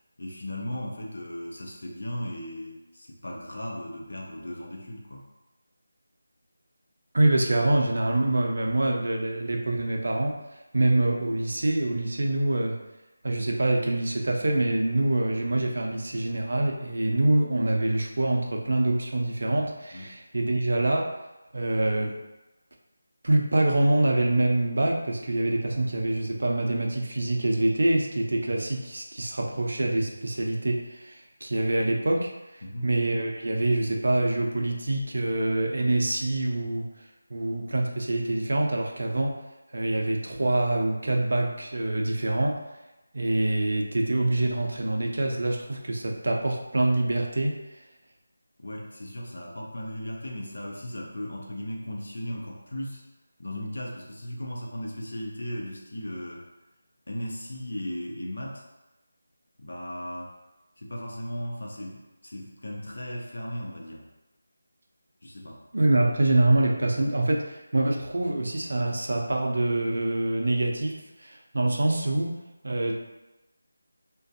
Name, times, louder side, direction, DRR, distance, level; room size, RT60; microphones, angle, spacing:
voice 1, 0.2-5.2 19.9-20.2 32.6-32.9 48.6-53.0 53.4-56.5 57.1-58.6 59.6-60.3 60.8-64.0 65.2-65.6 65.9-66.0 68.7-68.8, equal, 75° left, -1 dB, 0.6 m, -36 dB
voice 2, 7.1-10.3 10.7-12.8 13.2-21.1 21.5-22.2 23.2-39.4 39.7-42.6 43.1-47.6 65.7-73.0, right 2 dB, 65° right, 1 dB, 0.4 m, -25 dB
2.5 x 2.2 x 2.5 m, 1.0 s
figure-of-eight pair, 170°, 0 cm